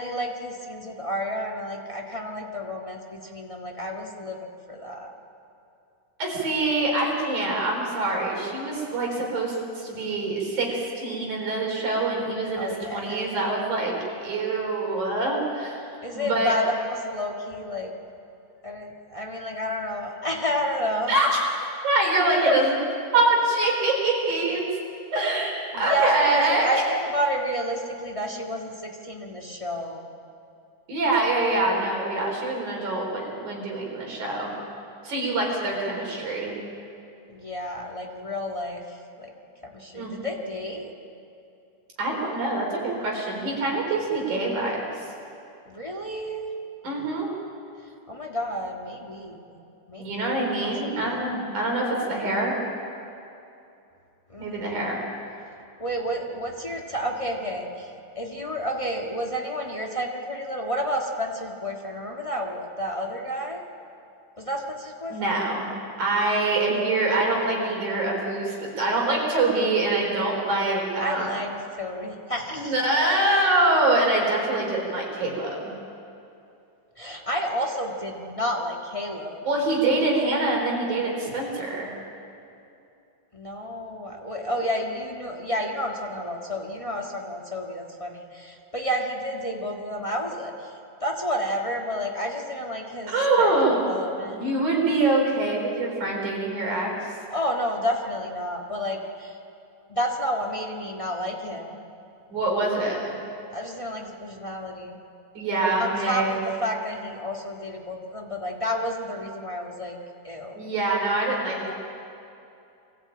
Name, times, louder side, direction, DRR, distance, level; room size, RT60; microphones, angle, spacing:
voice 1, 0.0-5.2 12.5-13.4 16.0-17.9 18.6-21.1 22.3-22.6 25.7-30.0 37.3-39.3 39.6-40.9 45.7-46.6 47.8-49.6 49.9-51.3 54.3-54.9 55.8-63.6 64.4-65.4 71.0-72.7 77.0-79.4 83.3-93.5 93.8-94.4 97.3-99.4 99.9-101.8 103.5-105.0 105.8-110.0 110.2-110.6, equal, 20° left, -1 dB, 0.8 m, -31 dB
voice 2, 6.2-13.9 14.2-15.9 16.2-16.5 21.1-21.3 21.8-22.7 23.1-24.6 25.1-26.8 30.9-34.5 35.0-36.6 40.0-40.1 42.0-44.9 46.8-47.3 50.0-52.5 54.4-55.0 65.1-71.3 72.5-75.7 79.5-81.9 93.1-93.8 94.3-97.1 102.3-103.2 105.4-106.4 110.6-111.7, right 2 dB, 75° right, -2 dB, 5.6 m, -25 dB
23.5 x 15.0 x 8.8 m, 2.7 s
omnidirectional pair, 3.5 m